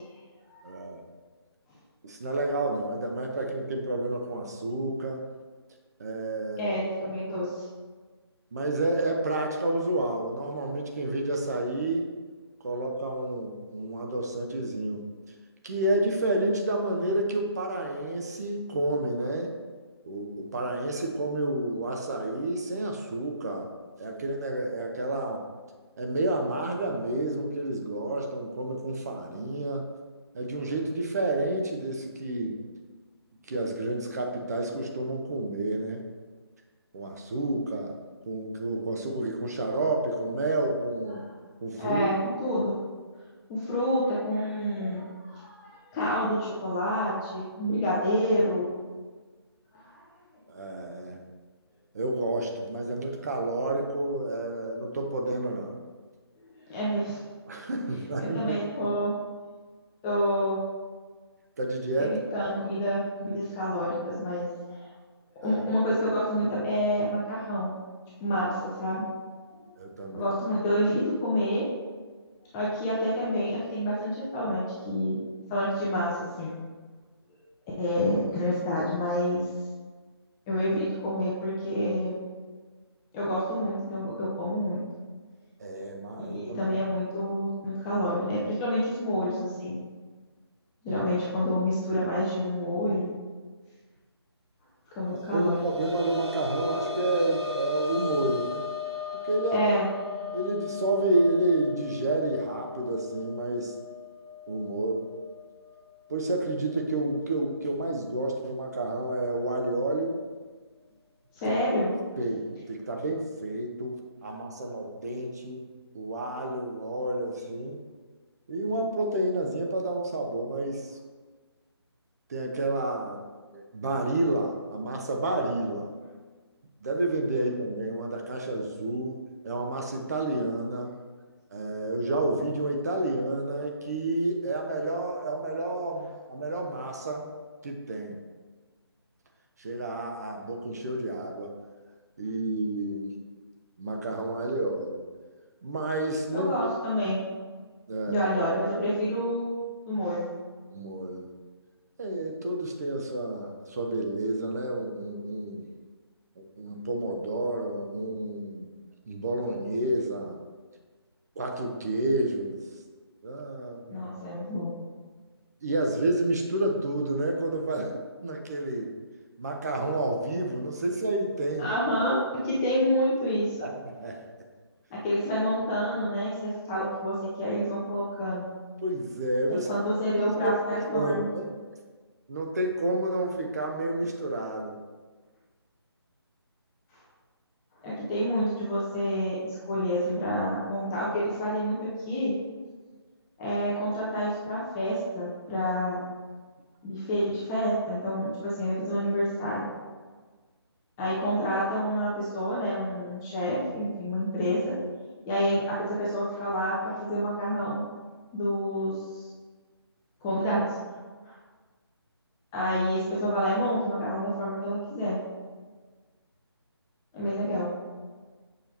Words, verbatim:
Isso não é legal, não. Ainda mais para quem tem problema com açúcar. É, comer doce. Mas é, é prática usual. Normalmente quem vende açaí coloca um, um adoçantezinho. Que é diferente da maneira que o paraense come, né? O, o paraense come o, o açaí sem açúcar. É, aquele, neg- é aquela. É meio amarga mesmo que eles gostam, come com farinha. É de um jeito diferente desse que, que as grandes capitais costumam comer, né? Com açúcar, com, com, com açúcar, com xarope, com mel, com, com fruta. É, com tudo. Com fruta, com caldo de chocolate, com brigadeiro. É, eu gosto, mas é muito calórico, é, não tô podendo não. É, eu também tô, tô Tá de dieta? evitando comida, comidas calóricas, mas um- uma coisa que eu gosto muito é macarrão, tipo massa, sabe? Eu Eu também. gosto muito, eu evito comer. Aqui até também tem bastante restaurante que, restaurante de massa, assim, é, aqui na cidade, mas eu evito comer porque eu gosto muito, então eu como muito. É, mas eu E também é também. muito, muito calórico, né? Principalmente os molhos, assim. Geralmente quando mistura mais de um molho, fica muito O grande calórico. problema do macarrão, acho que é, é o molho, né? Porque ele, é- É, ele dissolve, ele digere rápido, assim, mas o molho. Pois você acredita que eu- o que eu, o que eu mais gosto do macarrão é o alho e óleo? Tem que estar sério? feito, tem que estar bem feito, a massa no dente, o alho, o óleo, assim, e uma proteínazinha para dar um sabor, mas tem aquela Barilla, a massa Barilla. Deve vender aí também, uma da caixa azul, é uma massa italiana. É, eu já ouvi de uma italiana que é a melhor, é a melhor, a melhor massa que tem. Chega a, a boca encheu de água e macarrão alho e óleo. Mas Eu no gosto também de alho e óleo, mas eu prefiro no molho. molho. É, todos têm a sua, a sua beleza, né? Um, um, um pomodoro, um, um bolonhesa, quatro queijos. Ah, Nossa, é muito bom. e às vezes mistura tudo, né? Quando vai naquele macarrão ao vivo, não sei se aí tem, né? Aham, aqui tem muito isso. Aqueles que você vai montando, né? Você fala o que você quer e eles vão colocando. Pois é, E aí você quando você vê o prato tá não, enorme. né? Não tem como não ficar meio misturado. Aqui tem muito de você escolher assim pra montar. O que eles fazem muito aqui é contratar isso pra festa, pra buffet de festa. Então, tipo assim, vai fazer um aniversário. Aí contratam uma pessoa, né, um chefe, enfim, uma empresa, e aí a- essa pessoa fica lá para fazer o macarrão dos convidados. Aí essa pessoa vai lá e monta o macarrão da forma que ela quiser. É bem legal.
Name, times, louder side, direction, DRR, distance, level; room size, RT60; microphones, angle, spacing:
voice 1, 0.6-1.0 2.0-5.2 6.0-6.8 8.5-12.1 12.6-15.1 15.6-19.5 20.0-23.7 24.0-25.4 26.0-29.9 30.3-32.6 33.5-36.0 36.9-38.0 38.2-41.2 41.6-42.1 44.8-45.1 50.5-51.2 51.9-55.8 57.5-58.6 61.6-62.2 65.4-65.6 69.8-70.3 85.6-86.6 90.9-91.1 95.3-98.7 99.2-99.7 100.3-103.7 104.5-105.1 106.1-110.2 111.5-111.6 111.9-115.7 115.9-117.8 118.5-120.9 122.3-123.2 123.5-125.9 126.8-129.2 129.4-131.0 131.5-137.3 137.6-138.2 139.6-141.5 142.2-143.2 143.8-145.0 145.6-146.7 147.9-148.3 150.7-151.3 152.0-155.7 156.4-158.7 159.1-160.4 161.4-162.6 163.2-164.1 165.6-167.9 168.2-168.9 169.4-171.7 173.6-174.2 178.8-179.7 180.2-180.6 180.9-181.6 182.3-184.8, right 1 dB, 40° right, 2 dB, 0.8 m, -30 dB
voice 2, 6.6-7.5 41.8-42.8 43.5-48.7 49.7-49.8 56.7-57.2 58.2-59.2 60.0-60.6 62.0-64.9 65.4-67.7 68.2-69.0 69.6-69.7 70.1-71.7 72.5-75.2 75.5-76.5 77.8-79.4 80.5-82.2 83.1-84.8 86.2-89.8 90.8-93.1 95.0-95.6 99.5-99.8 111.4-111.9 146.3-147.2 148.1-149.5 149.9-150.3 163.9-164.7 171.6-172.2 172.4-173.5 174.9-178.5 179.5-181.3 187.8-192.3 193.4-196.0 196.8-199.7 201.0-204.7 205.3-207.8 208.3-209.0 210.2-210.7 211.2-211.3 212.5-215.2 217.1-217.7, equal, 10° left, -7 dB, 0.5 m, -28 dB
sound 1, 95.2-106.6 107.0-107.1 108.6-108.7, left 5 dB, 75° right, 1.0 m, -38 dB
7.1 x 4.8 x 3.0 m, 1.4 s
figure-of-eight pair, 155°, 14 cm